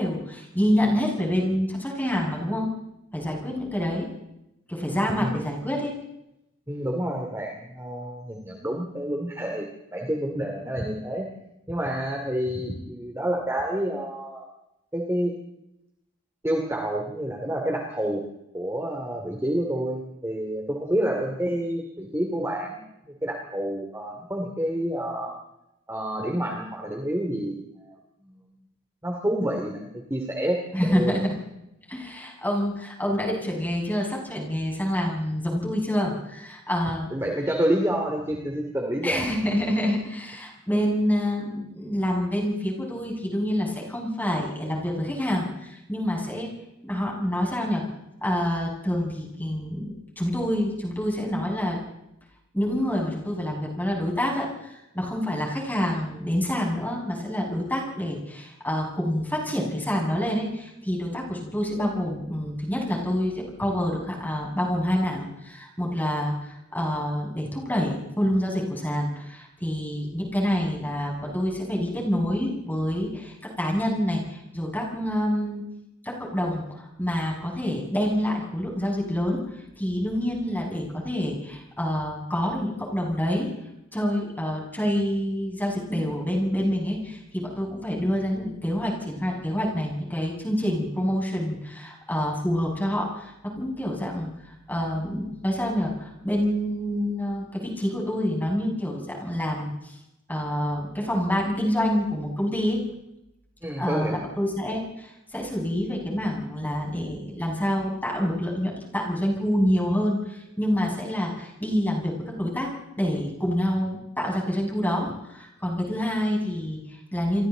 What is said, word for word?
đều nhìn nhận hết về bên chăm sóc khách hàng mà, đúng không? Phải giải quyết những cái đấy, kiểu phải ra mặt để giải quyết ấy. Ừ, đúng rồi, bạn uh, nhìn nhận đúng cái vấn đề, bản chất vấn đề nó là như thế. Nhưng mà thì đó là cái uh, cái cái yêu cầu cũng như là cái đó là cái đặc thù của ờ, vị trí của tôi. Thì tôi không biết là bên cái vị trí của bạn như cái đặc thù ờ, nó có những cái ờ, ờ, điểm mạnh hoặc là điểm yếu gì mà ừm, nó thú vị bạn có thể chia sẻ cho tôi không? Ông ông đã định chuyển nghề chưa? Sắp chuyển nghề sang làm giống tôi chưa? Ờ, Vậy phải cho tôi lý do đi, chỉ, tôi chỉ cần lý do. bên ờ, làm bên phía của tôi thì đương nhiên là sẽ không phải làm việc với khách hàng, nhưng mà sẽ họ nói sao nhỉ? Ờ, thường thì cái- chúng tôi chúng tôi sẽ nói là những người mà chúng tôi phải làm việc nó là đối tác ấy. Nó không phải là khách hàng đến sàn nữa mà sẽ là đối tác để ờ, cùng phát triển cái sàn đó lên ấy. Thì đối tác của chúng tôi sẽ bao gồm, ừ, thứ nhất là tôi sẽ cover được ờ, bao gồm hai mảng. Một là ờ, để thúc đẩy volume giao dịch của sàn, thì những cái này là bọn tôi sẽ phải đi kết nối với các cá nhân này, rồi các um, các cộng đồng mà có thể đem lại khối lượng giao dịch lớn. Thì đương nhiên là để có thể ờ, có được những cộng đồng đấy chơi uh, trade giao dịch đều ở bên bên mình ấy, thì bọn tôi cũng phải đưa ra những kế hoạch, triển khai kế hoạch này, những cái chương trình promotion ờ, phù hợp cho họ. Nó cũng kiểu dạng ờ, nói sao nhỉ, bên ờ, cái vị trí của tôi thì nó như kiểu dạng làm ờ, cái phòng ban kinh doanh của một công ty ấy. Ừ, tôi Ờ, hiểu. là bọn tôi sẽ sẽ xử lý về cái mảng là để làm sao tạo được lợi nhuận, tạo được doanh thu nhiều hơn, nhưng mà sẽ là đi làm việc với các đối tác để cùng nhau tạo ra cái doanh thu đó. Còn cái thứ hai thì là như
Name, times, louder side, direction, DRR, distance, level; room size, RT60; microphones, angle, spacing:
voice 1, 0.0-2.7 3.1-4.1 4.7-6.0 30.7-31.4 31.9-37.1 39.0-46.5 46.8-47.8 48.2-51.8 52.5-75.7 76.0-83.5 83.9-100.0 100.3-102.8 103.8-112.7 113.0-117.5, equal, 10° left, -2 dB, 6.4 m, -27 dB
voice 2, 6.7-9.7 9.9-11.3 11.7-14.4 14.9-15.3 16.4-18.2 18.5-25.3 25.9-27.9 28.2-28.3 29.0-30.6 30.9-31.3 37.1-39.3 103.6-104.2, right 1 dB, 15° right, 1 dB, 2.7 m, -28 dB
29.0 x 23.5 x 4.0 m, 0.89 s
head